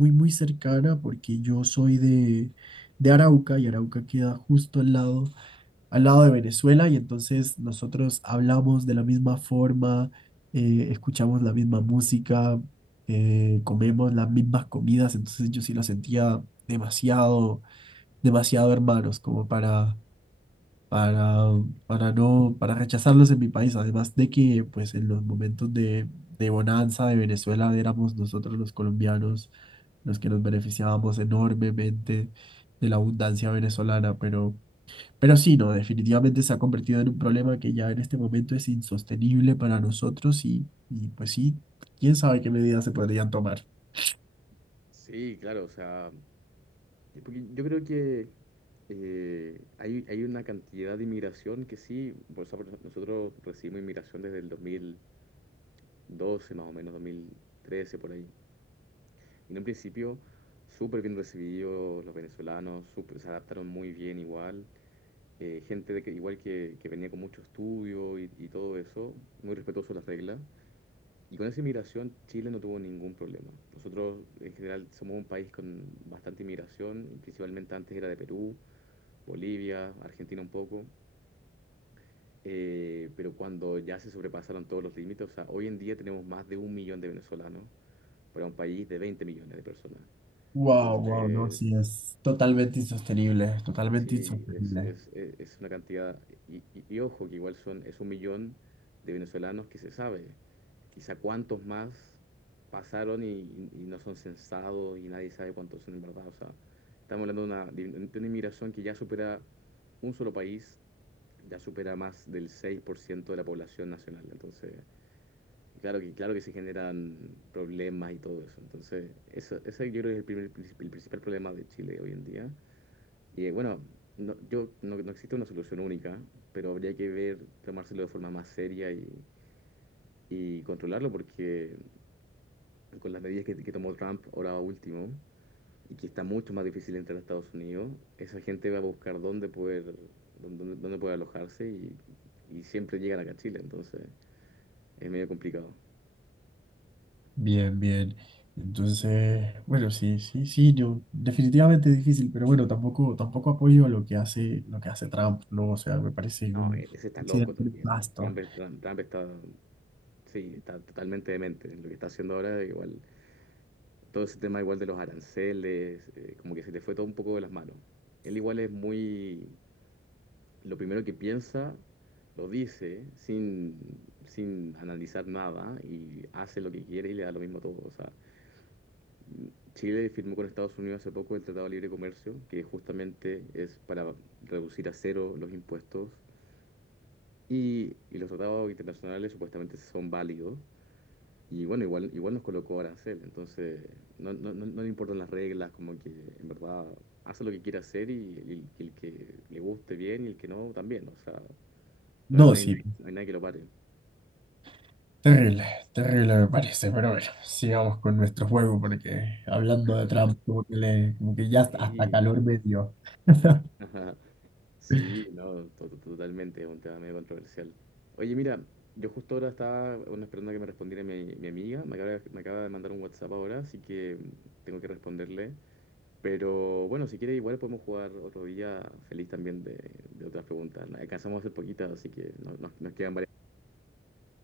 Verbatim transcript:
muy, muy cercana porque yo soy de, de Arauca y Arauca queda justo al lado, al lado de Venezuela y entonces nosotros hablamos de la misma forma, eh, escuchamos la misma música, eh, comemos las mismas comidas, entonces yo sí lo sentía demasiado, demasiado hermanos como para para, para no, para rechazarlos en mi país, además de que pues en los momentos de, de bonanza de Venezuela éramos nosotros los colombianos los que nos beneficiábamos enormemente de la abundancia venezolana, pero, pero sí, no, definitivamente se ha convertido en un problema que ya en este momento es insostenible para nosotros y, y pues sí, quién sabe qué medidas se podrían tomar. Sí, claro, o sea, porque yo creo que eh, hay, hay una cantidad de inmigración que sí, por ejemplo, nosotros recibimos inmigración desde el dos mil doce más o menos, dos mil trece por ahí. Y en un principio, súper bien recibidos los venezolanos, súper, se adaptaron muy bien igual. Eh, gente de que, igual que, que venía con mucho estudio y, y todo eso, muy respetuoso de las reglas. Y con esa inmigración Chile no tuvo ningún problema. Nosotros en general somos un país con bastante inmigración, principalmente antes era de Perú, Bolivia, Argentina un poco. Eh, pero cuando ya se sobrepasaron todos los límites, o sea, hoy en día tenemos más de un millón de venezolanos para un país de veinte millones de personas. Wow, wow, no, Entonces, sí, es totalmente insostenible, totalmente sí, es, insostenible. es, es es una cantidad, y, y- y ojo, que igual son, es un millón de venezolanos que se sabe, quizá cuántos más pasaron y, y- y no son censados y nadie sabe cuántos son en verdad, o sea, estamos hablando de una, de de una inmigración que ya supera un solo país, ya supera más del seis por ciento de la población nacional, entonces, claro que, claro que se generan problemas y todo eso, entonces, eso, ese yo creo que es el, primer- el principal problema de Chile hoy en día. Y eh, bueno, no, yo, no, no existe una solución única, pero habría que ver, tomárselo de forma más seria y, y controlarlo, porque con las medidas que, que tomó Trump ahora último, y que está mucho más difícil entrar a Estados Unidos, esa gente va a buscar dónde poder, dónde, dónde poder alojarse y, y siempre llegan acá a Chile, entonces es medio complicado. Bien, bien. Entonces, bueno, sí, sí, sí, yo definitivamente es difícil, pero bueno, tampoco, tampoco apoyo lo que hace, lo que hace Trump, ¿no? O sea, me parece No, un e- ese está loco accidente también. nefasto. Trump, es- Trump, Trump está, sí, está totalmente demente. Lo que está haciendo ahora igual todo ese tema igual de los aranceles, eh, como que se le fue todo un poco de las manos. Él igual es muy, lo primero que piensa, lo dice sin, sin analizar nada y hace lo que quiere y le da lo mismo a todo. O sea, Chile firmó con Estados Unidos hace poco el Tratado de Libre Comercio, que justamente es para reducir a cero los impuestos y, y los tratados internacionales supuestamente son válidos. Y bueno, igual, igual nos colocó arancel, entonces no, no, no, no le importan las reglas, como que en verdad hace lo que quiere hacer y, y- y el que le guste bien y el que no también, o sea, no, no No, hay, sí, no hay nadie que lo pare. terrible, terrible me parece, pero bueno, sigamos con nuestro juego, porque hablando de Trump, como que, le, como que ya hasta hasta Sí, calor me dio. sí, no, to- to- totalmente, es un tema medio controversial. Oye, mira, yo justo ahora estaba bueno, esperando a que me respondiera mi, mi amiga, me acaba, de- me acaba de mandar un WhatsApp ahora, así que tengo que responderle. Pero bueno, si quiere igual podemos jugar otro día feliz también de, de otras preguntas. Alcanzamos a hacer poquitas, así que no- nos nos quedan varias.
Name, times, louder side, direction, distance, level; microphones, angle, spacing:
voice 1, 0.0-5.6 5.9-10.1 10.5-12.7 13.1-17.9 18.2-20.0 20.9-29.7 30.0-34.6 34.9-41.6 42.0-43.6 43.9-44.1 90.5-91.9 92.2-94.9 147.4-148.1 148.6-156.8 157.3-158.3 202.3-202.8 205.2-213.6 214.9-215.2, right 1 dB, 30° right, 1.4 m, -23 dB
voice 2, 44.9-46.3 47.1-48.3 48.9-55.0 56.1-57.4 57.6-58.3 59.2-60.4 60.7-64.7 65.4-70.5 71.3-78.6 79.3-80.9 82.4-87.7 88.3-90.1 90.8-91.7 94.0-98.6 99.0-100.4 101.0-102.2 102.7-106.6 107.1-109.4 110.0-110.8 111.4-114.8 115.7-122.6 123.3-126.3 126.5-129.3 130.3-131.9 132.9-135.2 135.9-140.1 140.4-142.2 142.4-144.1 144.4-144.5 145.0-145.8 156.5-157.9 158.2-159.6 160.3-163.5 164.1-167.8 168.2-169.6 170.6-171.8 172.4-178.7 179.3-186.2 187.5-190.7 191.5-197.0 197.3-201.6 202.3-202.7 203.0-203.7 209.9-210.3 211.7-212.2 213.9-214.3 214.8-217.7 218.2-218.7 219.0-225.6 226.2-233.3, right 1 dB, 75° right, 4.3 m, -36 dB
head